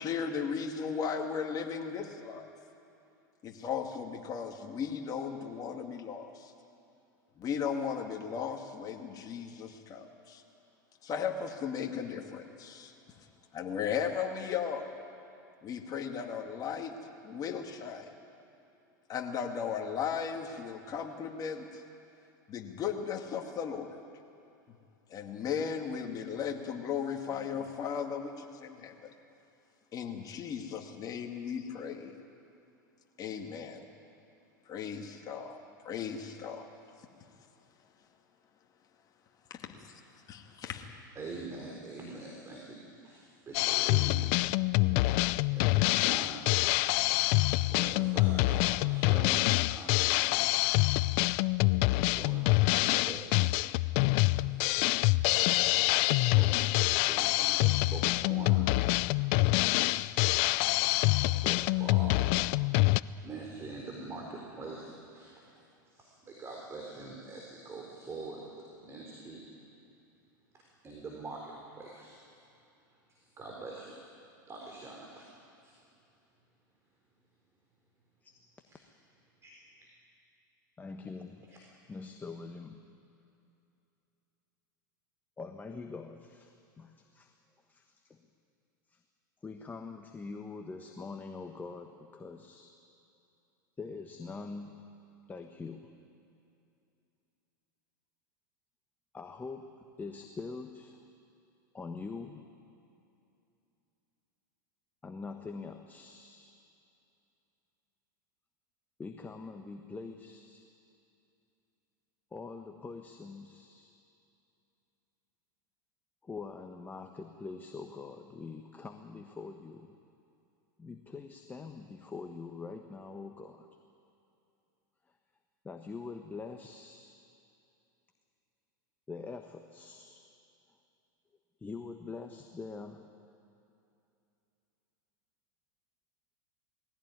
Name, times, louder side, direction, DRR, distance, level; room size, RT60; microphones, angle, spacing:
voice 1, 0.0-2.5 3.4-6.5 7.4-10.4 11.0-12.9 13.5-14.9 15.6-16.9 17.2-18.1 19.1-21.6 22.5-24.0 25.1-29.1 29.9-32.1 33.2-33.8 34.7-36.7 39.5-39.9 40.3-40.8, left 7 dB, 35° left, 3 dB, 2.2 m, -36 dB
voice 2, 41.1-44.3 45.5-46.7 47.4-50.4 52.1-53.5 54.4-54.6 55.7-56.7 57.0-58.8 60.3-60.5 61.1-62.2 63.2-65.3 65.9-69.4 70.8-72.2 73.1-74.0 74.5-75.2 75.6-75.7 78.7-78.8 79.4-79.5, right 3 dB, 25° right, -1 dB, 4.1 m, -44 dB
Drum kit, 43.5-63.0, left 20 dB, 55° left, 0.5 m, -26 dB
voice 3, 80.8-81.4 81.9-82.8 85.4-87.3 87.7-88.2 88.9-89.0 89.4-92.7 93.8-94.9 95.3-95.9 99.1-99.7 100.0-101.0 101.7-102.4 105.0-106.5 109.0-110.6 112.3-113.9 116.2-120.0 120.8-123.7 125.6-127.2 129.1-130.2 131.6-133.1, left 4 dB, 15° left, 4 dB, 1.3 m, -44 dB
19.5 x 16.5 x 9.7 m, 2.7 s
hypercardioid pair, 100°, 11 cm